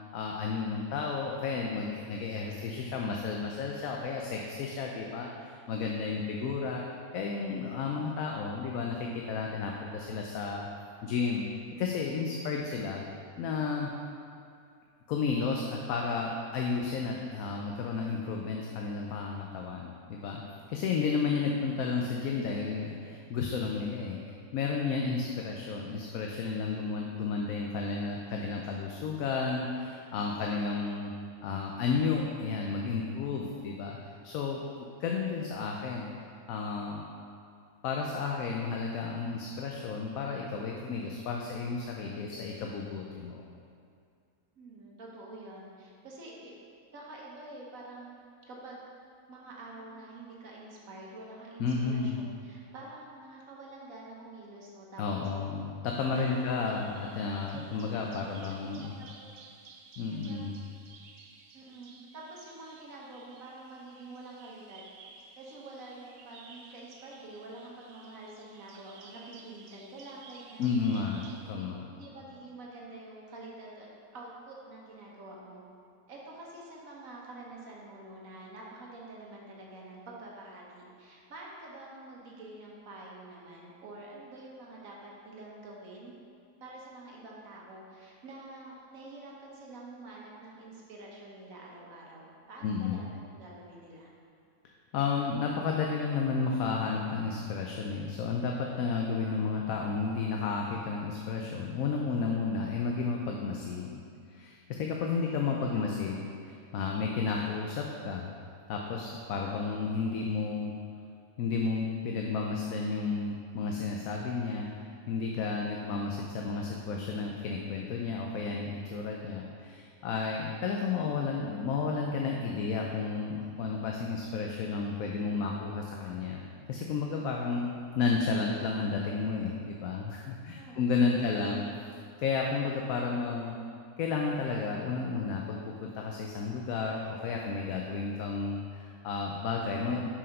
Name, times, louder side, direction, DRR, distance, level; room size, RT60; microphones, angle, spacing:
voice 1, 0.1-6.8 7.1-10.7 11.0-11.5 11.8-13.0 13.4-13.9 15.1-20.4 20.7-31.1 31.4-34.0 34.2-36.1 36.5-37.1 37.8-43.5 51.6-52.2 55.0-58.9 60.0-60.6 70.6-71.9 92.6-93.0 94.9-104.0 104.3-108.3 108.7-110.7 111.4-114.7 115.1-126.4 126.7-133.6 134.0-140.1, left 4 dB, 75° left, 0 dB, 1.0 m, -32 dB
voice 2, 44.5-46.6 46.9-48.1 48.5-48.9 49.3-55.3 56.1-56.8 57.5-59.3 60.1-60.4 61.5-64.8 65.4-71.1 71.4-71.7 71.9-73.9 74.1-75.6 76.1-86.2 86.6-93.0 93.3-94.1 105.2-106.1 130.6-131.4, right 2 dB, 65° right, -3 dB, 1.4 m, -47 dB
Bird vocalization bird call bird song, 56.1-71.6, right 4 dB, 85° right, 1.1 m, -55 dB
5.9 x 4.9 x 5.3 m, 2.3 s
omnidirectional pair, 1.6 m